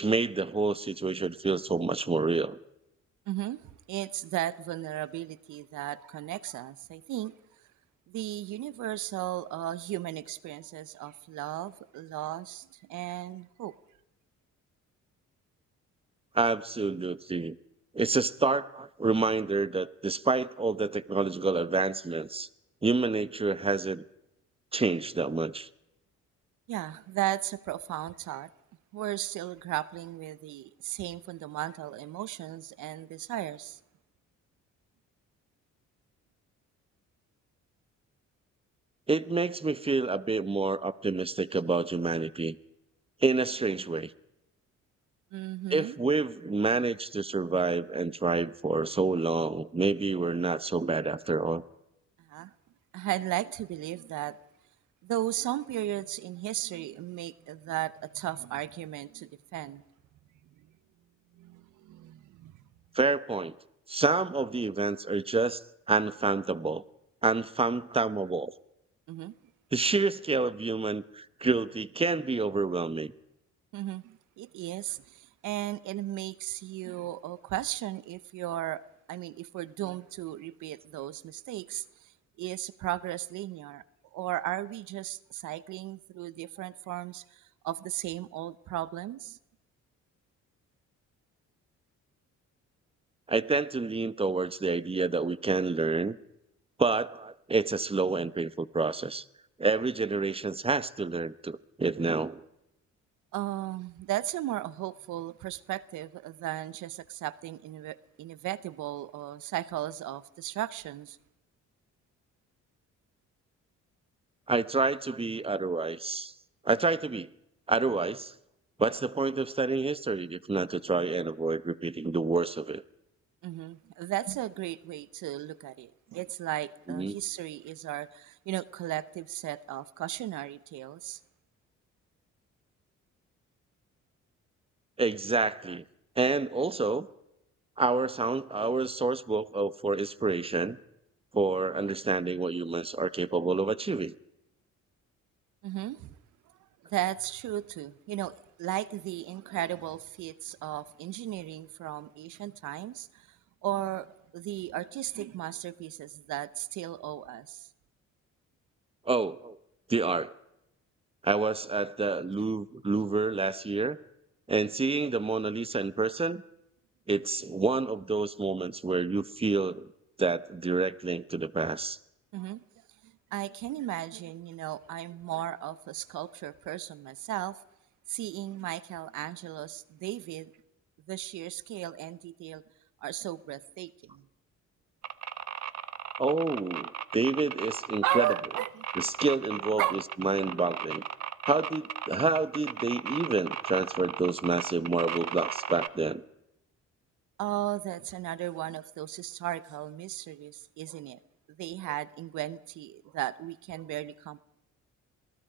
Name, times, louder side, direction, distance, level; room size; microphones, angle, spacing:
voice 1, 0.0-2.6 16.3-17.6 17.9-22.5 22.8-24.0 24.7-25.7 39.1-42.6 43.2-44.1 45.7-51.6 62.9-63.5 63.9-65.6 65.9-66.8 67.2-68.5 69.7-73.1 93.3-96.2 96.8-99.2 99.6-102.4 114.5-116.3 116.6-117.3 117.7-118.3 118.8-122.8 126.9-127.2 135.0-135.8 136.2-137.1 137.8-140.8 141.3-144.1 159.1-159.6 159.9-160.3 161.2-164.0 164.5-166.4 167.1-169.9 170.2-172.0 186.2-188.3 189.0-191.0 191.5-196.2, right 3 dB, 20° right, 1.0 m, -28 dB
voice 2, 3.3-7.3 8.1-13.7 26.7-28.5 28.9-33.8 45.3-46.0 52.3-52.5 52.9-54.4 55.0-59.8 61.4-62.5 69.1-69.3 73.7-78.8 79.1-82.1 82.4-83.8 84.1-89.4 103.3-111.2 123.4-131.2 145.6-146.1 146.9-153.3 153.6-157.7 172.3-172.6 173.0-177.6 178.1-180.5 181.1-182.6 183.0-184.2 188.0-188.9 189.8-189.9 197.4-201.2 201.6-204.4, right 14 dB, 85° right, 0.8 m, -35 dB
sound 1, 185.0-195.9, right 10 dB, 60° right, 1.2 m, -36 dB
27.5 x 19.0 x 5.0 m
cardioid pair, 90°, 30 cm